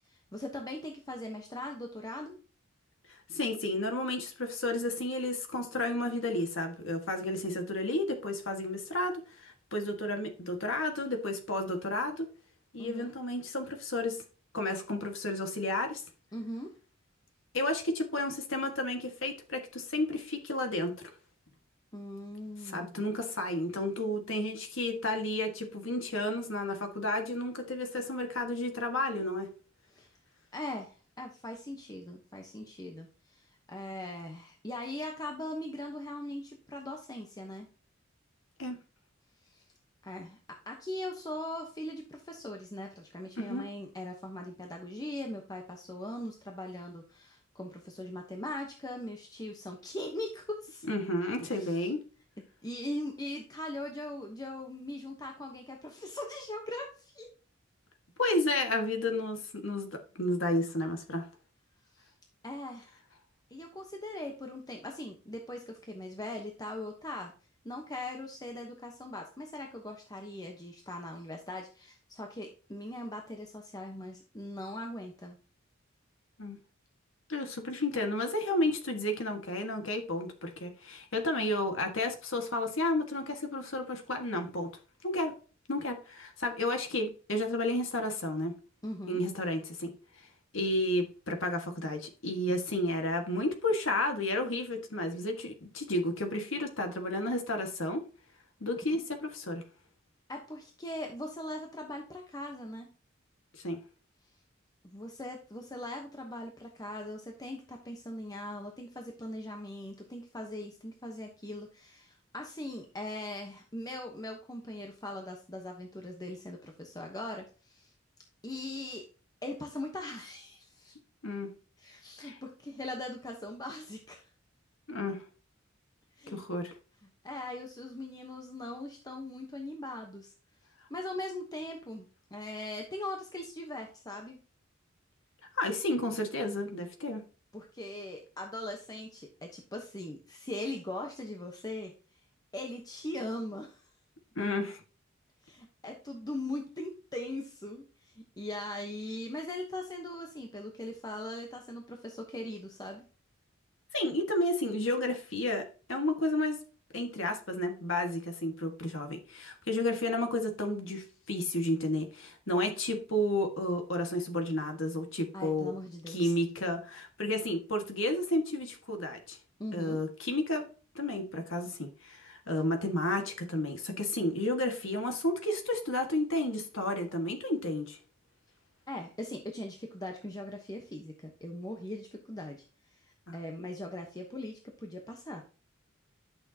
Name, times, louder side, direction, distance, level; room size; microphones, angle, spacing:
voice 1, 0.1-2.4 12.8-13.1 16.3-16.7 21.9-23.1 29.9-30.1 30.5-37.7 39.5-39.7 40.0-50.9 51.5-51.9 52.6-57.3 61.9-62.1 62.4-63.0 63.5-67.3 67.6-75.4 88.8-89.2 100.3-102.9 104.8-117.9 118.4-119.1 119.4-120.9 121.8-124.2 126.2-126.4 127.2-130.3 130.9-134.4 137.5-141.9 142.5-143.8 145.4-153.0 165.3-166.3 169.6-170.0 178.9-182.6 182.9-185.4, left 1 dB, 20° left, 1.0 m, -40 dB
voice 2, 3.1-12.3 12.7-14.2 14.5-16.0 17.5-21.0 22.6-29.5 38.6-38.8 43.4-43.7 50.9-52.0 58.2-61.3 76.4-76.6 77.3-84.7 85.0-85.3 85.7-88.6 89.1-89.9 90.5-98.0 98.6-99.7 103.5-103.8 121.2-121.5 122.2-122.4 124.9-125.2 126.3-126.7 135.6-137.2 144.4-144.8 153.9-156.6 156.9-165.7 166.1-169.4 169.7-170.7 171.0-178.0 183.3-183.4, left 1 dB, 80° left, 1.8 m, -32 dB
10.5 x 6.5 x 2.9 m
head